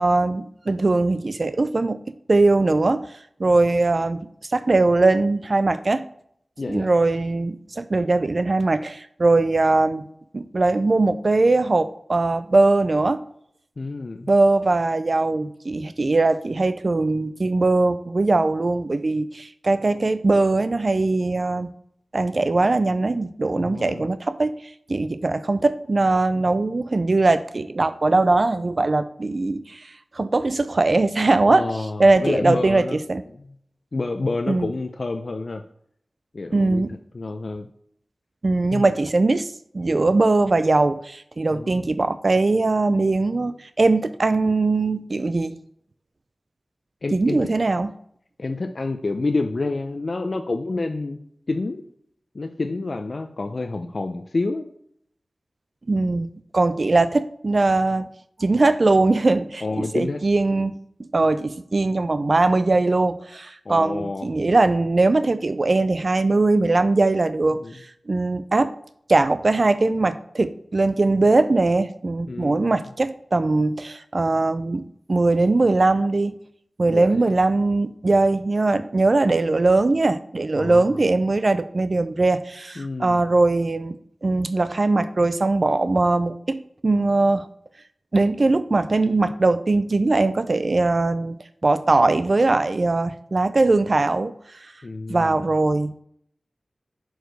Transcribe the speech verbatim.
Ờ, bình thường thì chị sẽ ướp với một ít tiêu nữa, rồi ờ, sắc đều lên hai mặt á, Dạ dạ. rồi sắc đều gia vị lên hai mặt, rồi ờ, lấy mua một cái hộp ờ, bơ nữa, Ừm. bơ và dầu. Chị chị là chị hay thường chiên bơ với dầu luôn, bởi vì cái cái cái bơ ấy nó hay ờ, tan chảy quá là nhanh ấy, nhiệt độ nóng chảy của nó thấp ấy. Chị chị lại không thích ờ, nấu, hình như là chị đọc ở đâu đó là như vậy là bị không tốt cho sức khỏe hay sao Ờ, á, cho nên với chị lại đầu tiên bơ là nó chị sẽ bơ bơ nó ừ, cũng thơm hơn ha, ừ, kiểu miếng thịt ngon hơn. ừ, nhưng mà chị sẽ mix giữa bơ và dầu. Thì đầu tiên chị bỏ cái ờ, miếng, em thích ăn kiểu gì, em chín em như thế nào? em thích ăn kiểu medium rare, nó nó cũng nên chín, nó chín và nó còn hơi hồng hồng một xíu. Ừ. Còn chị là thích ờ, chín hết luôn. chị Ồ, sẽ chín hết. chiên ờ, chị sẽ chiên trong vòng ba mươi giây luôn. Ồ. Còn chị nghĩ là nếu mà theo kiểu của em thì hai mươi mười lăm giây là được. Ừ. Ừ, áp chảo cái hai cái mặt thịt lên trên bếp nè. Ừ, mỗi Ừ. mặt chắc tầm uh, mười đến mười lăm đi, mười đến Dạ. mười lăm giây, nhưng mà nhớ là để lửa lớn nha, để lửa lớn thì Ờ. em mới ra được medium rare. Ừ. Ờ, rồi ừ, lật hai mặt rồi xong bỏ mà một ít ừ, đến cái lúc mà cái mặt đầu tiên chín là em có thể ờ, bỏ tỏi với lại ờ, lá cây hương thảo Ừ. vào rồi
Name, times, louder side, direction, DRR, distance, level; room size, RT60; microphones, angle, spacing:
voice 1, 0.0-2.0 2.3-3.1 3.4-4.2 4.5-6.0 6.7-10.0 10.3-13.2 14.3-21.7 22.1-24.5 24.9-31.7 32.0-33.2 34.5-34.7 36.5-36.9 38.4-45.5 47.1-47.9 55.9-56.3 56.5-58.1 58.4-60.8 61.1-67.6 68.1-68.7 69.1-76.4 76.8-87.5 88.1-94.3 95.1-95.9, right 2 dB, 50° right, 12 dB, 0.3 m, -20 dB
voice 2, 6.6-6.9 13.8-14.3 23.5-24.1 31.5-33.0 33.3-33.5 33.9-35.6 36.3-37.7 38.7-39.0 41.5-41.9 47.0-47.4 48.4-51.2 51.5-51.8 52.3-54.6 59.6-60.2 63.7-64.3 67.6-67.8 72.3-72.8 76.9-77.3 80.5-81.0 82.8-83.2 94.8-95.5, left 3 dB, 60° left, 6 dB, 0.5 m, -28 dB
6.4 x 4.6 x 4.0 m, 0.68 s
wide cardioid pair, 65°, 0 cm